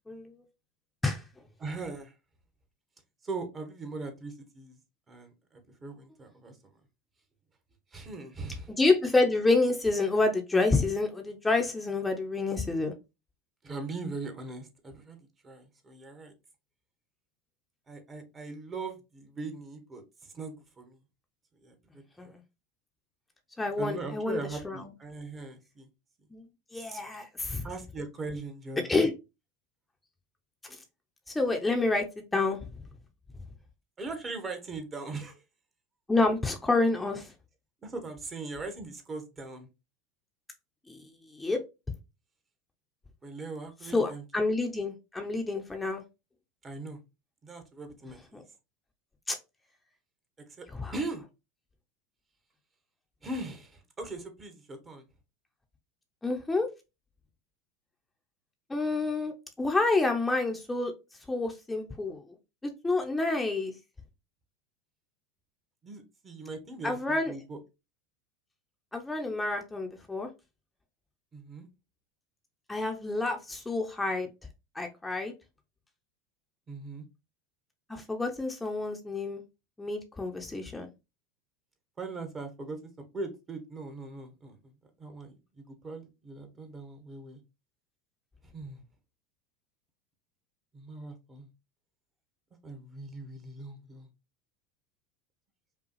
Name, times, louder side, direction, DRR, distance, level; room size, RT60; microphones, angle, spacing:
voice 1, 1.6-2.1 3.2-4.8 5.1-6.7 7.9-8.7 13.6-15.2 15.4-16.3 17.9-21.0 21.6-22.3 23.8-25.9 26.7-27.0 27.6-28.9 34.0-35.4 36.3-36.4 37.8-39.7 43.2-44.2 46.6-47.0 47.4-48.4 50.6-50.7 50.9-51.2 53.2-55.0 65.8-67.6 71.3-71.7 76.7-77.0 82.0-84.7 85.0-87.4 88.4-88.8 90.7-91.5 92.6-94.1, right 3 dB, 25° right, 6 dB, 1.2 m, -40 dB
voice 2, 8.7-12.9 22.2-22.3 23.6-24.9 26.3-26.4 26.7-27.7 28.9-29.1 30.7-30.8 31.3-32.6 36.1-37.3 40.9-41.6 43.8-46.0 48.3-48.4 49.3-49.4 50.7-50.9 56.2-56.7 58.7-60.9 61.3-62.2 62.6-63.7 66.8-67.3 68.9-70.3 72.7-74.3 74.7-75.3 77.9-79.4 79.8-80.9, left 3 dB, 10° left, 3 dB, 0.7 m, -28 dB
5.3 x 2.3 x 3.0 m, 0.26 s
hypercardioid pair, 85°, 0 cm